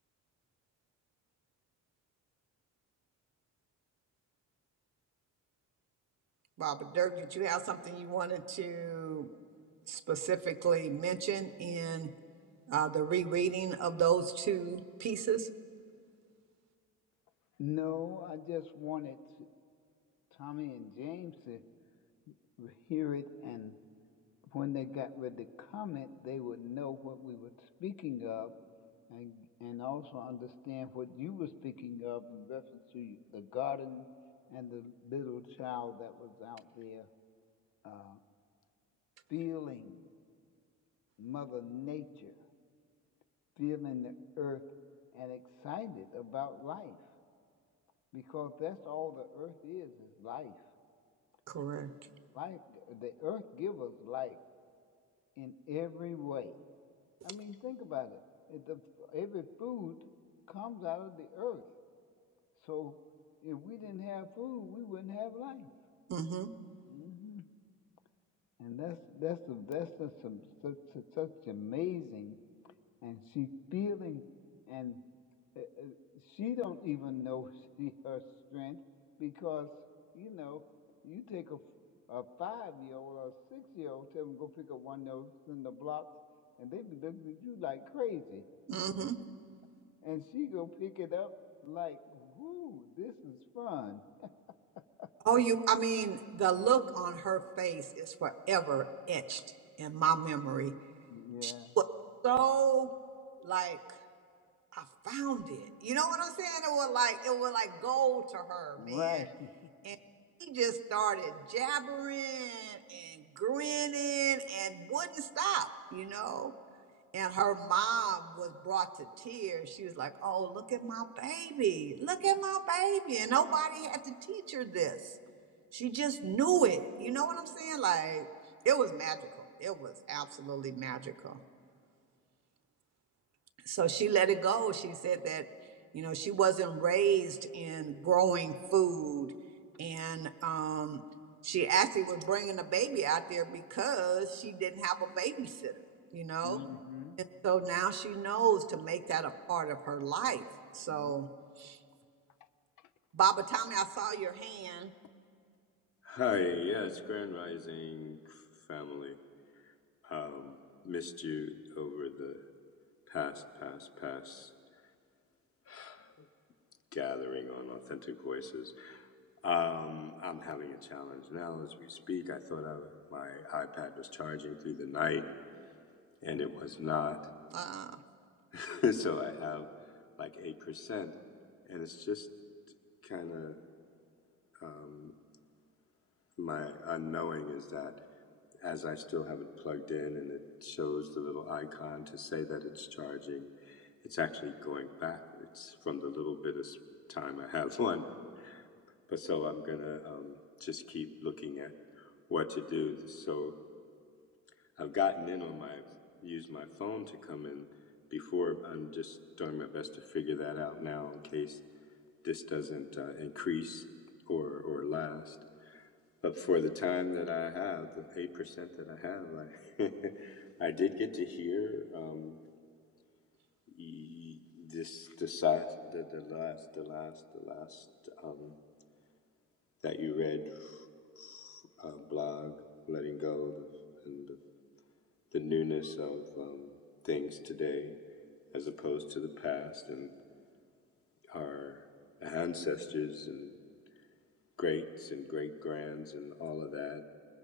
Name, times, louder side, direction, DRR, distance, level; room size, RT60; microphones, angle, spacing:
voice 1, 6.6-9.3 9.9-12.1 12.7-15.5 51.5-51.9 66.1-66.5 88.7-89.2 95.2-99.4 99.8-100.7 101.4-101.8 102.2-102.9 103.4-103.8 104.7-109.2 109.8-110.0 110.4-116.5 117.1-125.1 125.7-128.3 128.6-129.2 129.6-131.4 133.7-135.5 135.9-139.3 139.8-141.0 141.4-145.7 146.1-146.6 147.4-150.4 150.7-151.3 151.6-151.8 153.1-154.9 177.5-178.0, right 8 dB, 60° right, 12 dB, 1.0 m, -32 dB
voice 2, 17.6-19.5 20.4-21.6 22.6-23.7 24.5-28.5 29.1-34.1 34.5-37.1 37.8-38.2 39.3-40.0 41.2-42.3 43.6-44.6 45.1-47.0 48.1-50.5 52.3-54.4 55.4-56.5 57.2-58.2 58.5-60.1 60.5-61.6 62.6-63.0 63.4-65.7 66.9-67.5 68.6-72.4 73.0-74.2 74.7-75.0 75.6-76.0 76.2-77.5 77.8-78.2 78.5-78.8 79.2-79.7 80.1-80.6 81.0-81.6 82.1-86.0 86.6-88.4 88.7-88.8 90.0-91.3 91.6-94.3 95.0-95.1 101.1-101.7 108.8-109.5 146.4-147.2 150.9-151.1, left 10 dB, 90° left, 11 dB, 0.7 m, -40 dB
voice 3, 156.0-158.4 158.7-159.2 160.0-160.6 160.8-162.4 163.1-164.5 165.7-166.2 166.9-169.1 169.4-175.2 176.2-177.2 178.5-179.7 180.2-181.1 181.7-182.3 183.0-183.6 184.6-185.1 186.4-187.9 188.6-196.8 197.1-198.1 198.4-198.6 199.1-201.7 202.0-203.5 204.8-205.8 206.2-207.7 208.1-211.6 212.2-213.8 214.3-215.4 215.6-215.9 216.2-222.3 223.7-228.5 229.8-230.9 231.2-232.6 232.9-233.7 234.0-234.4 235.3-236.8 237.0-237.9 238.5-240.1 241.3-241.8 242.2-243.6 244.6-247.0, left 6 dB, 50° left, 6 dB, 1.3 m, -37 dB
25.0 x 20.5 x 5.4 m, 2.3 s
cardioid pair, 90°, 30 cm